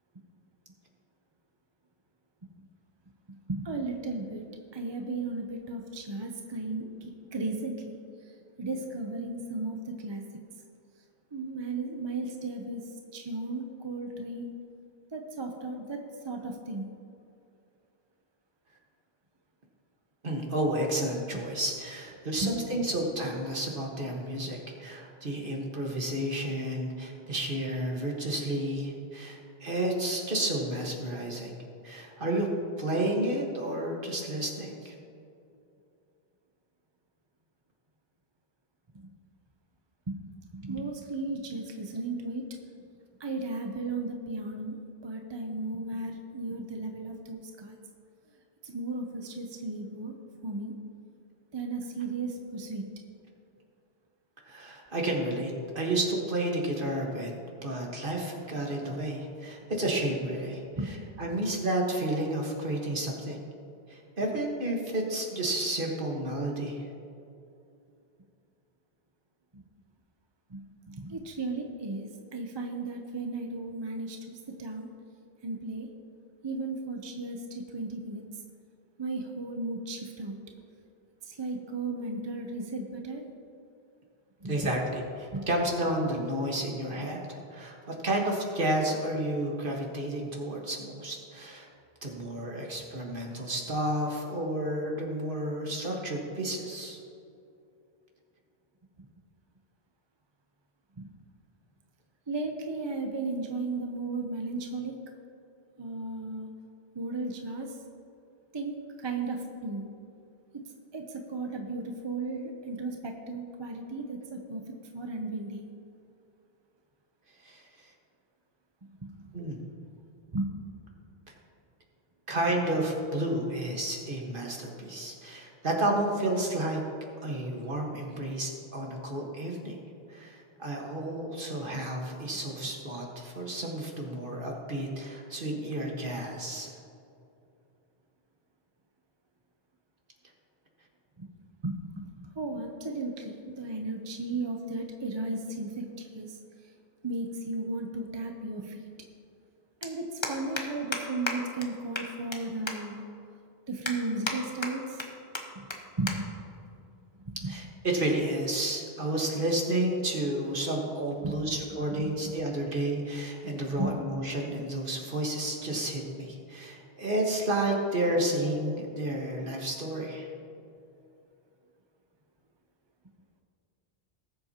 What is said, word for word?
A little bit. I have been on a bit of jazz kind kick recently, rediscovering some of the classics. Miles, Miles Davis, John Coltrane, that sort of that sort of thing. Oh, excellent choice. There's something so timeless about their music. The improvisation, the sheer virtuosity. It's just so mesmerizing. Are you playing it or just listening? Mostly just listening to it. I dabble on the piano, but I'm nowhere near the level of those guys. It's more of a stress reliever for me than a serious pursuit. I can relate. I used to play the guitar a bit, but life got in the way. It's a shame, really. I miss that feeling of creating something, even if it's just a simple melody. It really is. I find that when I do manage to sit down and play, even for just twenty minutes, my whole mood shift out. It's like a mental reset button. Exactly. It calms down the noise in your head. What kind of jazz are you gravitating towards most? The more experimental stuff or the more structured pieces? Lately, I have been enjoying the more melancholic uh, modal jazz. Think kind of blue. It's it's a got a beautiful introspective quality that's a perfect for unwinding. Hmm. Kind of Blue is a masterpiece. That album feels like a warm embrace on a cold evening. I also have a soft spot for some of the more upbeat, sweet ear jazz. Oh, absolutely. The energy of that era is infectious. Makes you want to tap your feet. And it's funny how different moods can call for uh, different musical styles. It really is. I was listening to some old blues recordings the other day, and the raw emotion in those voices just hit me. It's like they're saying their life story.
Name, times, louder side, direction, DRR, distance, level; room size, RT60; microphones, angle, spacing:
voice 1, 3.5-4.5 4.7-8.0 8.6-10.2 11.3-12.9 13.1-14.5 15.1-16.9 22.4-22.5 40.1-40.2 40.5-42.4 43.2-44.8 45.0-47.7 48.6-50.1 50.4-50.7 51.5-52.8 60.8-60.9 69.5-69.6 70.5-70.6 70.9-74.9 75.4-75.9 76.4-78.2 79.0-80.4 81.2-83.2 84.4-84.5 85.3-85.4 101.0-101.1 102.3-105.0 105.8-106.5 106.9-107.8 108.5-109.9 110.5-110.6 110.9-115.6 119.2-119.4 120.3-120.5 141.2-141.3 141.6-146.4 147.0-148.8 149.8-153.0 153.7-155.0 155.5-155.7 156.0-156.2 157.3-157.5 161.2-161.4 161.9-162.1 163.7-163.9, right 2 dB, 30° right, 3 dB, 0.7 m, -35 dB
voice 2, 20.2-31.6 31.8-32.5 32.8-34.9 54.5-57.3 57.6-63.4 63.9-66.8 84.5-91.7 92.0-97.0 117.4-117.6 119.3-119.6 122.3-126.8 127.2-129.8 130.1-136.7 157.5-170.3, right 1 dB, 55° right, -1 dB, 1.7 m, -31 dB
sound 1, 147.5-147.6 149.0-149.1 149.3-149.5 149.8-149.9 150.2-150.6 150.9-151.0 151.3-151.4 151.6-151.7 151.9-152.4 152.7-152.8 153.2-153.3 153.8-154.3 154.6-155.0 155.3-155.4 155.7-155.8 156.1-156.2 156.5-156.7 157.5-157.7, left 2 dB, 30° left, 1.0 m, -33 dB
19.0 x 7.7 x 2.9 m, 2.6 s
omnidirectional pair, 1.0 m